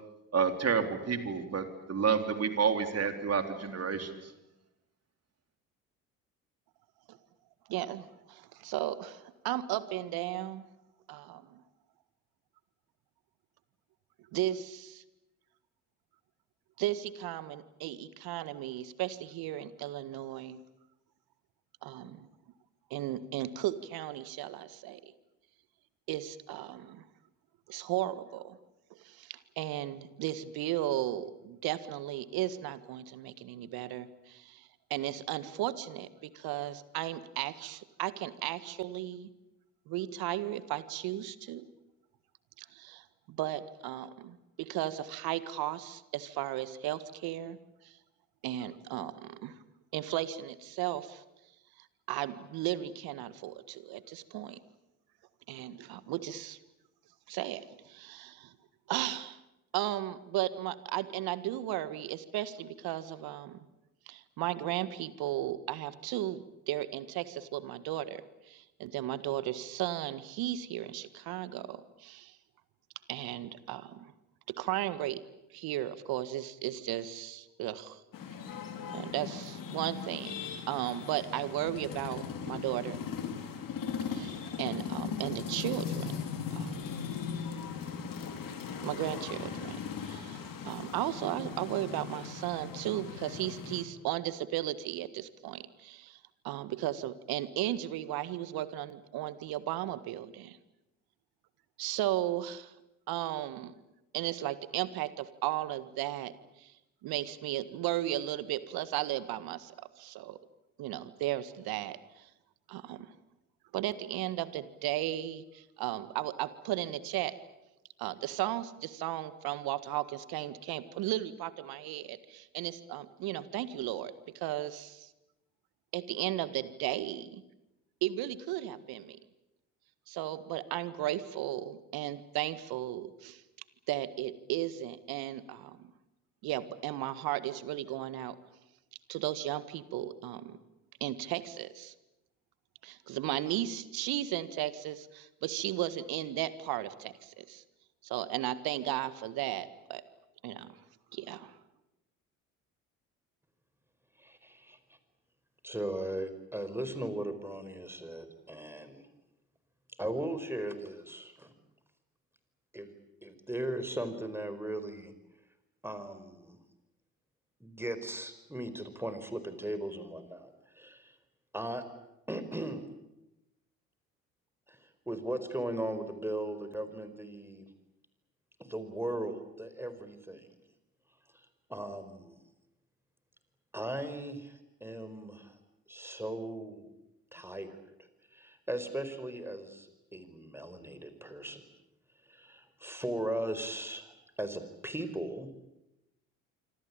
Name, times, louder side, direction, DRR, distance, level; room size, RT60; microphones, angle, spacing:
voice 1, 0.3-4.2, right 6 dB, 35° right, 8 dB, 3.9 m, -29 dB
voice 2, 7.7-10.6 11.1-11.6 14.3-15.0 16.8-20.6 21.8-22.3 22.9-25.0 26.1-27.1 27.7-28.6 28.9-39.3 39.9-41.7 42.6-47.6 47.8-47.9 48.4-49.5 49.9-51.2 52.1-54.6 55.5-56.6 57.3-58.5 58.9-59.4 59.7-63.6 64.1-72.4 73.1-74.1 74.5-75.2 75.5-78.0 78.9-80.3 80.7-83.0 84.1-86.2 86.5-86.8 88.8-96.2 96.4-100.6 101.8-102.7 103.1-103.7 104.1-106.3 106.6-106.7 107.0-110.4 110.8-112.3 112.7-113.1 113.7-117.4 118.0-125.1 125.9-127.4 128.0-129.2 130.1-133.4 133.9-135.9 136.4-138.4 139.1-140.6 141.0-141.9 142.8-147.6 148.0-150.0 150.4-150.8 151.1-151.6, right 14 dB, 60° right, 15 dB, 1.8 m, -35 dB
sound 1, 78.1-93.8, left 6 dB, 50° left, 4.1 m, -39 dB
voice 3, 154.2-154.8 155.6-159.1 160.0-161.6 162.7-162.9 163.2-165.1 165.8-166.6 167.6-171.1 171.5-171.8 172.3-172.9 174.7-177.6 178.6-180.5 181.3-182.4 183.7-185.6 185.9-186.9 187.3-187.8 188.3-191.6 192.3-195.5, right 1 dB, 5° right, 10 dB, 4.9 m, -38 dB
26.0 x 26.0 x 8.8 m, 0.92 s
hypercardioid pair, 55°, 41 cm